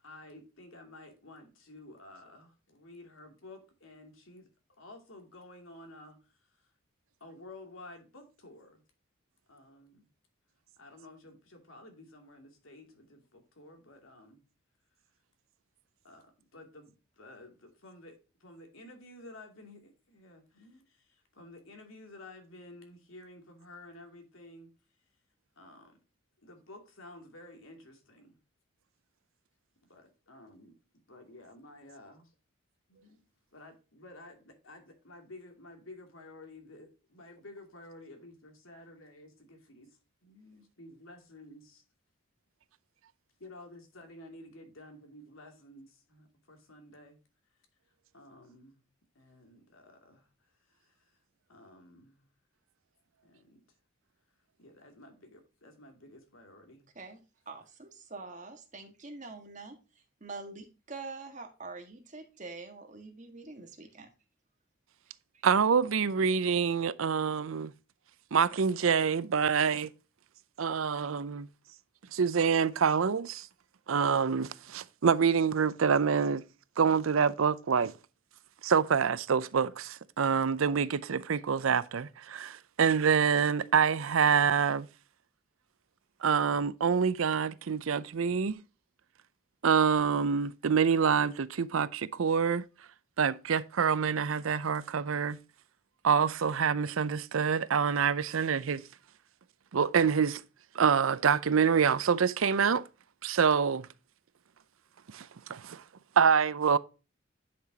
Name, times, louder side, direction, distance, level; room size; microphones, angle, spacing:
voice 1, 0.0-6.2 7.2-8.8 9.5-10.1 10.8-14.4 16.0-24.7 25.6-26.0 26.4-28.4 29.9-30.8 31.1-32.3 32.9-33.2 33.5-41.8 43.4-47.2 48.1-48.8 49.1-50.3 50.7-51.0 51.5-52.3 53.2-53.6 54.6-56.9, left 2 dB, 85° left, 2.8 m, -52 dB
voice 2, 57.5-59.8 60.2-64.1, right 3 dB, 35° right, 1.7 m, -45 dB
voice 3, 65.4-67.7 68.3-69.9 70.6-71.5 72.1-73.5 73.9-76.4 76.8-77.9 78.6-84.9 86.2-88.6 89.6-92.6 93.2-95.4 96.0-98.8 99.7-100.4 100.7-102.9 103.2-103.9 105.1-105.8 106.2-106.8, right 6 dB, 85° right, 0.5 m, -26 dB
10.5 x 6.0 x 2.8 m
head